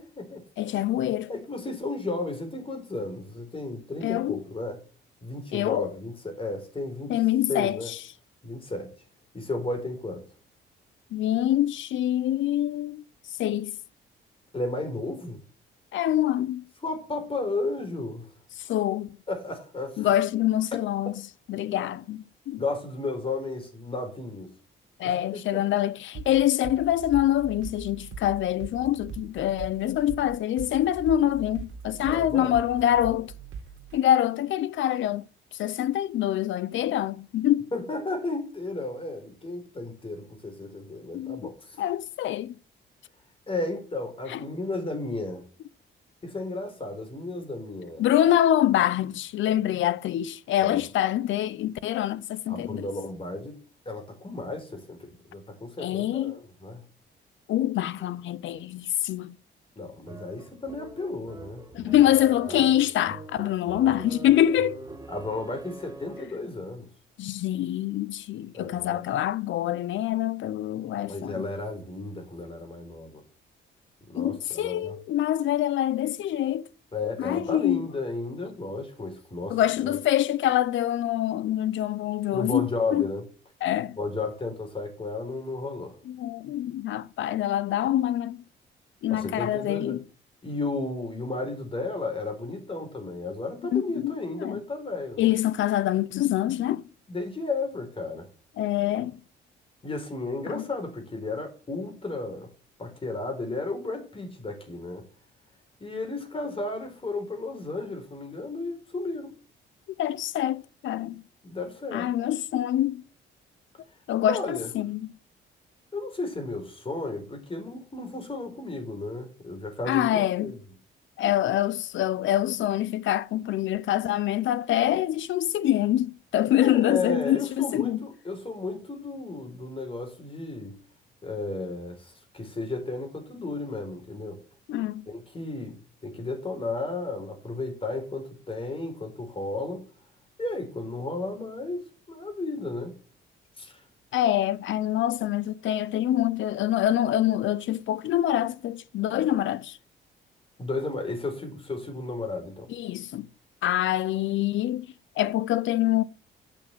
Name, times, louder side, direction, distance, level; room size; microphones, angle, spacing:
voice 1, 0.0-0.4 1.3-4.8 5.2-7.1 7.5-7.9 8.4-8.9 9.3-10.2 14.5-15.4 16.8-18.3 19.3-20.1 22.6-24.5 25.0-25.6 32.1-32.6 37.7-41.8 43.5-45.4 46.2-48.0 50.6-50.8 52.5-53.6 53.8-56.8 58.0-58.1 59.8-62.1 62.5-62.7 65.1-66.9 68.5-69.0 71.1-73.2 74.1-74.9 76.9-80.0 82.3-83.2 83.9-85.9 89.1-90.0 90.4-95.3 97.1-98.3 99.8-102.5 102.8-105.0 105.8-109.3 111.4-112.1 114.3-114.7 115.9-120.6 126.6-130.8 131.2-134.4 135.1-139.9 140.4-142.9 143.6-143.8 150.6-152.7, left 3 dB, 25° left, 4.6 m, -33 dB
voice 2, 0.6-1.3 4.0-4.4 5.5-5.9 7.1-8.0 11.1-13.0 13.4-13.7 15.9-16.6 18.6-19.2 20.0-21.2 21.5-22.6 25.0-33.3 33.9-35.2 35.6-37.7 41.1-41.5 41.8-42.5 44.3-44.4 48.0-52.9 55.8-56.4 57.5-59.3 61.7-64.8 67.2-71.5 74.2-76.7 77.2-77.9 79.5-83.1 83.6-84.0 86.1-88.4 89.0-90.0 93.7-94.6 95.2-96.8 98.6-99.2 100.5-100.6 110.0-111.2 111.9-113.0 114.1-115.1 119.9-120.5 121.2-128.1 134.7-135.1 144.1-149.8 152.7-153.3 153.6-154.9 155.2-156.0, left 12 dB, 75° left, 0.7 m, -25 dB
sound 1, 26.1-34.0, right 5 dB, 75° right, 2.1 m, -41 dB
sound 2, 60.1-66.5, right 2 dB, 20° right, 1.9 m, -43 dB
8.7 x 6.3 x 7.8 m
cardioid pair, 90°, 20 cm